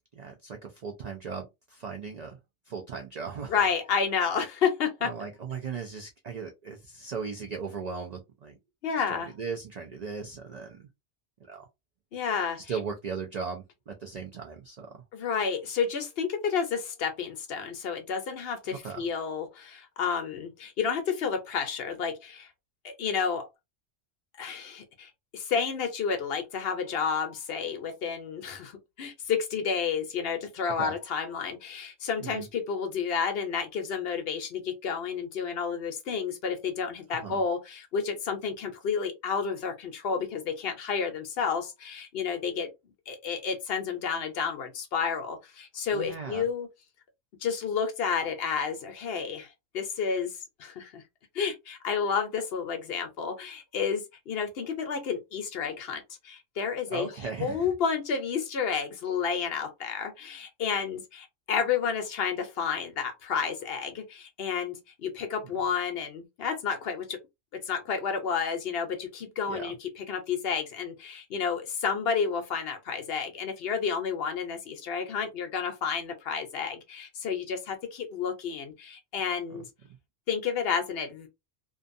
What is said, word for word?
Yeah, it's like a full-time job finding a full-time job. Right, I know. I'm like, "Oh my goodness, just" I get it's so easy to get overwhelmed with, like, just trying to Yeah. do this and trying to do this, and then, you know, Yeah. still work the other job at the same time, so Right, so just think of it as a stepping stone, so it doesn't have to Okay. feel, um you don't have to feel the pressure, like, eh, you know saying that you would like to have a job, say, within sixty days, you know, to throw out Okay. a timeline. Sometimes Mhm. people will do that, and that gives them motivation to get going and doing all of those things, but if they don't hit that Uh-huh. goal, which it's something completely out of their control because they can't hire themselves, you know, they get i i it sends 'em down a downward spiral. So if Yeah. you just looked at it as, "Okay, this is" I love this little example, is, you know, think of it like an Easter egg hunt. There is a Okay. whole bunch of Easter eggs laying out there, and everyone is trying to find that prize egg, and you pick up Mhm. one, and that's not quite what you it's not quite what it was, you know, but you keep going, and Yeah. you keep picking up these eggs, and, you know, somebody will find that prize egg, and if you're the only one in this Easter egg hunt, you're gonna find the prize egg. So you just have to keep looking and Okay. think of it as an adv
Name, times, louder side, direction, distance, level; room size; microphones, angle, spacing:
voice 1, 0.0-2.4 2.7-3.6 5.0-8.6 9.0-10.9 11.5-11.7 12.7-15.0 18.8-19.1 30.8-30.9 32.2-32.5 37.1-37.4 45.9-46.5 56.9-57.7 69.5-69.8 79.5-79.6, right 5 dB, 80° right, 0.3 m, -38 dB
voice 2, 3.5-5.1 8.8-9.3 12.1-12.6 15.1-22.5 22.8-23.4 24.4-42.7 43.1-46.7 47.4-50.3 50.6-51.0 51.3-57.1 57.4-67.2 67.7-79.6 80.3-81.3, left 6 dB, 60° left, 0.8 m, -31 dB
2.5 x 2.3 x 2.5 m
omnidirectional pair, 1.3 m